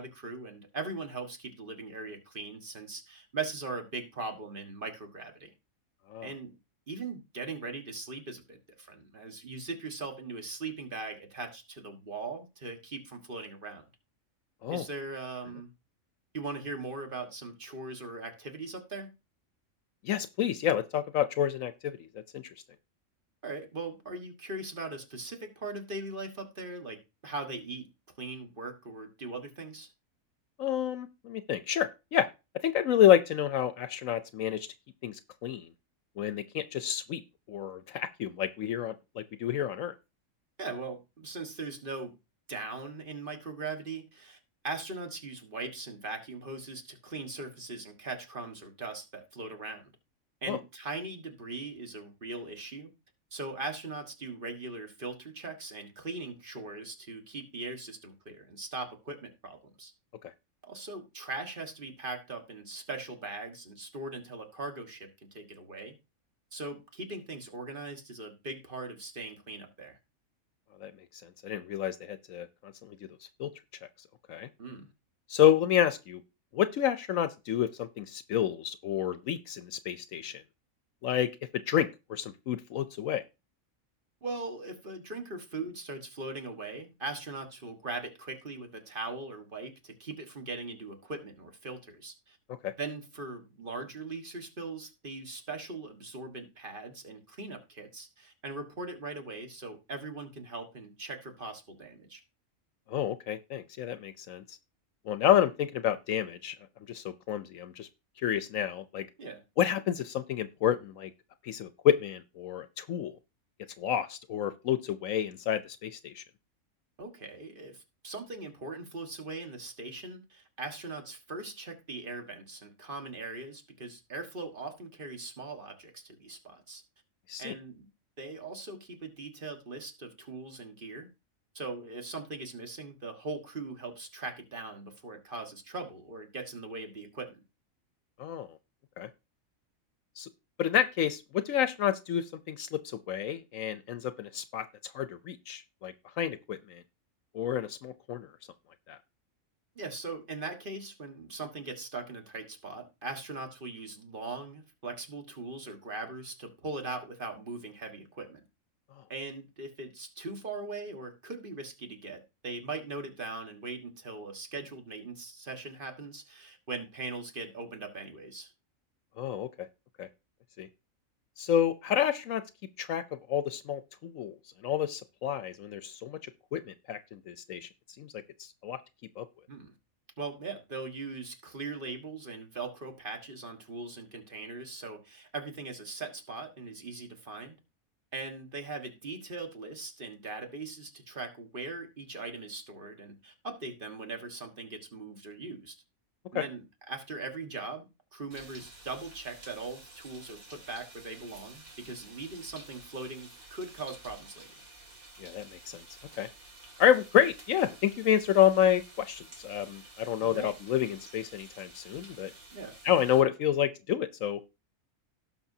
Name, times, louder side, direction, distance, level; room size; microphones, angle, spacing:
voice 1, 0.0-5.5 6.2-6.6 6.9-13.8 14.7-15.7 16.3-19.1 23.4-27.9 28.2-29.9 40.6-42.1 42.5-44.4 44.6-49.9 50.4-52.9 53.3-59.9 60.6-66.0 66.5-70.0 74.6-74.9 84.2-92.4 92.8-102.2 109.2-109.4 117.0-126.8 127.4-127.9 128.2-131.1 131.5-137.4 149.7-158.4 159.1-168.5 179.5-179.7 180.2-187.6 188.1-195.8 196.3-204.5 210.2-210.5 212.5-212.8, right 3 dB, 40° right, 1.7 m, -40 dB
voice 2, 20.0-22.0 22.3-22.4 30.6-32.3 32.6-34.7 35.0-35.6 36.2-37.2 37.5-39.9 50.5-50.6 70.8-70.9 71.4-72.7 73.4-73.5 74.3-74.5 75.3-76.2 76.5-80.3 81.0-81.3 81.7-83.2 92.6-92.7 102.9-104.4 105.1-106.6 106.9-107.9 108.2-109.1 109.6-111.1 111.4-113.1 113.8-116.2 127.3-127.5 138.2-138.5 139.0-139.1 140.2-140.3 140.6-142.8 143.1-144.7 144.9-146.8 147.3-148.3 148.9-149.0 169.2-169.5 170.0-170.1 170.6-170.7 171.4-172.4 172.8-173.0 173.3-174.3 174.6-176.2 176.5-177.7 178.0-178.1 178.6-178.8 179.2-179.3 196.3-196.4 205.2-205.8 206.2-206.3 206.8-212.3 212.8-214.6, left 10 dB, 75° left, 1.0 m, -29 dB
sound 1, 198.3-213.2, right 2 dB, 85° right, 2.9 m, -52 dB
17.5 x 6.0 x 2.7 m
omnidirectional pair, 1.4 m